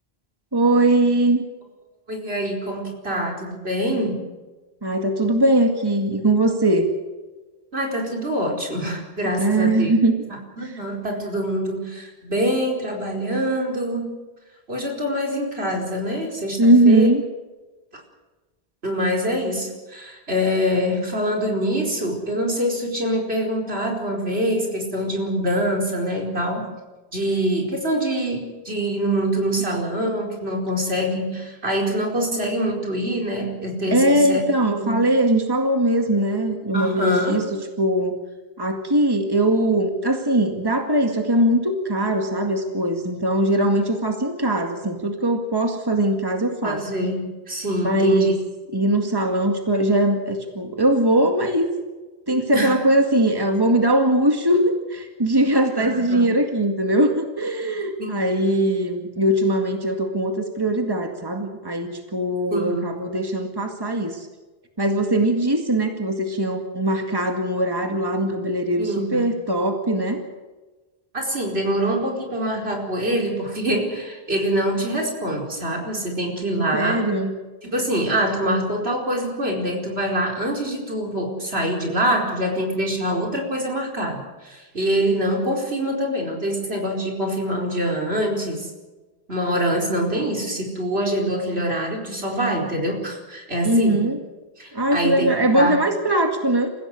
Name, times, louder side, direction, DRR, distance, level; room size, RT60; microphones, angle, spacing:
voice 1, 0.5-1.4 4.8-6.9 9.4-10.1 10.6-10.7 16.6-17.2 33.9-37.4 37.8-38.2 38.6-46.8 47.8-48.4 48.7-51.7 52.3-64.3 64.8-70.2 76.7-77.3 93.6-94.2 94.7-96.7, right 1 dB, 20° right, 4 dB, 2.1 m, -20 dB
voice 2, 2.1-4.2 7.7-9.9 10.3-14.1 14.7-17.1 18.8-26.7 27.1-34.4 34.8-35.0 36.7-37.4 46.6-48.3 52.5-52.7 55.8-56.3 58.0-58.6 62.5-62.9 68.8-69.3 71.1-77.1 77.6-88.7 89.3-94.0 94.6-95.8, equal, 75° right, 0 dB, 4.9 m, -25 dB
29.0 x 16.0 x 6.6 m, 1.2 s
omnidirectional pair, 1.1 m